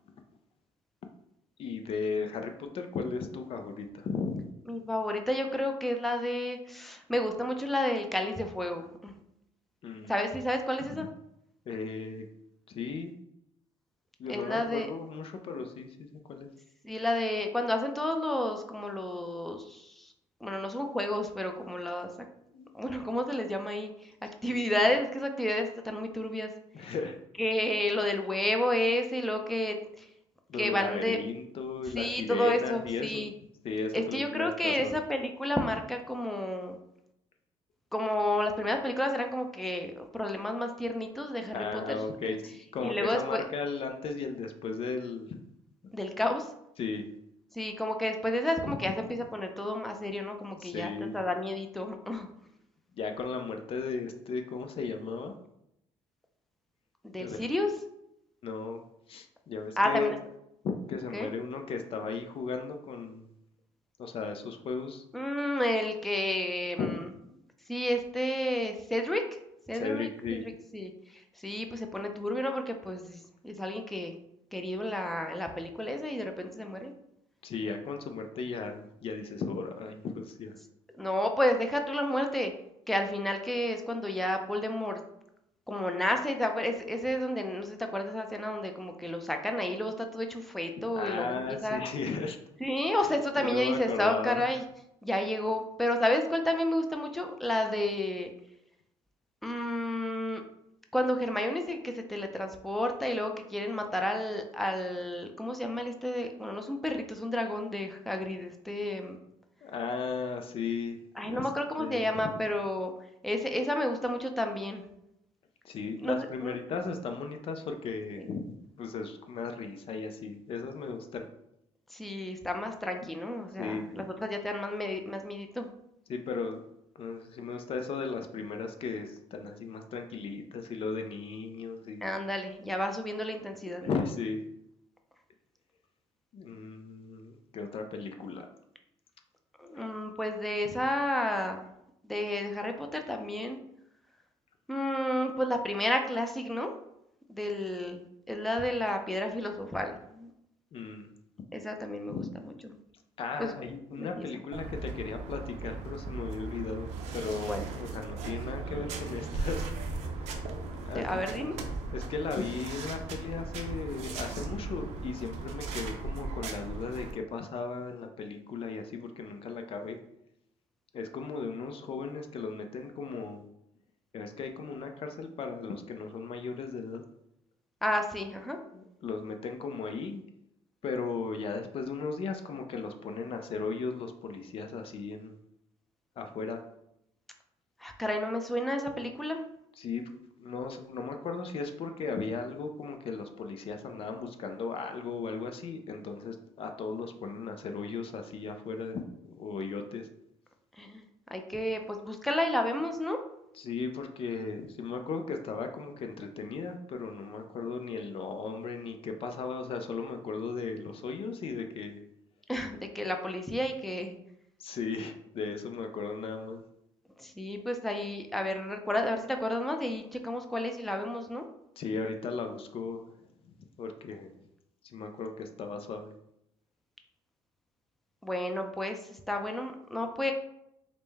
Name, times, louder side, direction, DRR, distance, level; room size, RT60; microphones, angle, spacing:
voice 1, 1.6-4.5 9.8-10.1 10.8-11.1 11.7-12.3 12.7-13.1 14.2-16.5 22.5-22.7 24.5-24.9 26.7-27.2 30.5-33.3 33.6-35.0 41.5-45.4 46.8-47.1 48.6-48.9 50.6-51.2 52.9-55.4 57.2-57.4 58.4-60.1 60.6-63.3 64.0-65.0 66.8-66.9 69.7-70.4 77.4-80.6 90.9-92.4 93.4-94.5 109.6-111.5 111.8-112.3 115.6-118.4 118.8-121.3 123.6-123.9 126.1-126.6 126.9-132.1 133.6-134.4 136.3-138.5 139.7-139.9 150.7-151.1 152.1-152.3 153.2-159.7 160.0-160.3 160.8-161.1 161.9-170.0 170.9-173.5 174.1-177.0 178.7-180.2 180.8-185.4 186.2-186.6 189.8-200.1 203.5-212.0 214.6-216.6 221.8-223.1 223.4-224.3 224.8-226.1, left 4 dB, 55° left, 6 dB, 0.5 m, -36 dB
voice 2, 4.7-9.1 10.1-11.1 14.3-14.9 16.8-20.1 20.4-22.1 22.7-24.1 24.4-26.5 26.8-26.9 27.4-30.1 30.5-31.2 31.9-33.3 33.9-36.8 37.9-42.0 42.2-42.4 42.8-43.4 45.9-46.5 47.5-52.3 57.0-57.7 59.8-60.2 61.1-61.3 65.1-67.1 67.7-69.4 69.7-74.2 74.5-76.9 81.0-82.5 82.9-85.0 85.7-91.8 92.6-94.6 95.0-98.3 99.4-100.4 100.9-109.2 111.2-112.9 113.2-114.9 116.0-116.6 118.2-118.3 121.9-125.7 132.0-133.9 139.6-141.6 142.0-143.6 144.7-146.7 147.3-150.3 151.5-152.5 153.4-153.5 154.0-154.2 157.5-157.7 160.9-161.6 177.8-178.6 187.8-189.4 200.8-201.0 201.3-203.2 212.5-214.2 217.2-221.4 228.2-229.0 229.3-230.3, left 1 dB, ahead, 4 dB, 0.5 m, -31 dB
sound 1, 154.5-167.1, right 3 dB, 80° right, 0.7 m, -37 dB
5.0 x 2.1 x 3.4 m, 0.79 s
cardioid pair, 100°, 12 cm